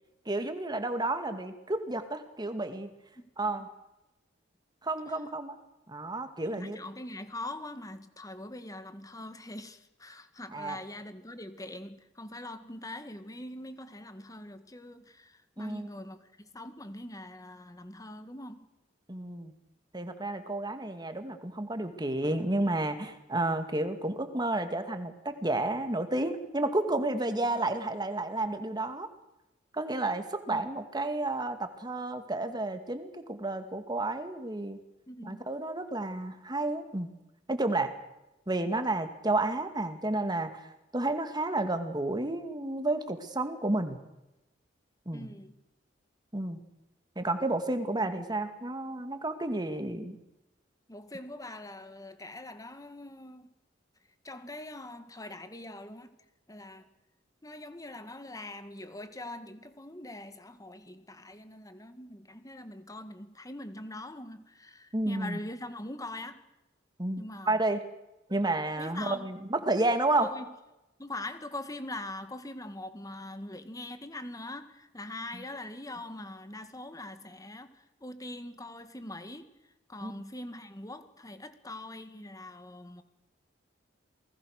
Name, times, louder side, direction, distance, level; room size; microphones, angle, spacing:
voice 1, 0.3-2.9 3.4-3.7 4.8-5.6 5.9-6.8 10.5-10.8 15.6-15.9 19.1-19.5 19.9-29.1 29.7-34.8 35.3-37.1 37.5-37.9 38.5-40.6 40.9-44.0 45.1-45.3 46.3-46.6 47.2-50.2 64.9-65.4 67.0-67.8 68.3-70.3 75.3-75.4 80.0-80.1, right 2 dB, 20° right, 2.3 m, -31 dB
voice 2, 3.2-3.7 6.5-18.7 27.3-27.5 30.5-30.6 35.1-35.5 45.1-45.6 47.9-48.2 50.9-53.5 54.2-56.1 56.5-56.9 57.4-66.4 67.2-67.6 68.8-69.3 70.2-70.5 71.0-79.5 79.9-83.0, left 1 dB, 20° left, 1.9 m, -43 dB
27.5 x 20.5 x 6.6 m
head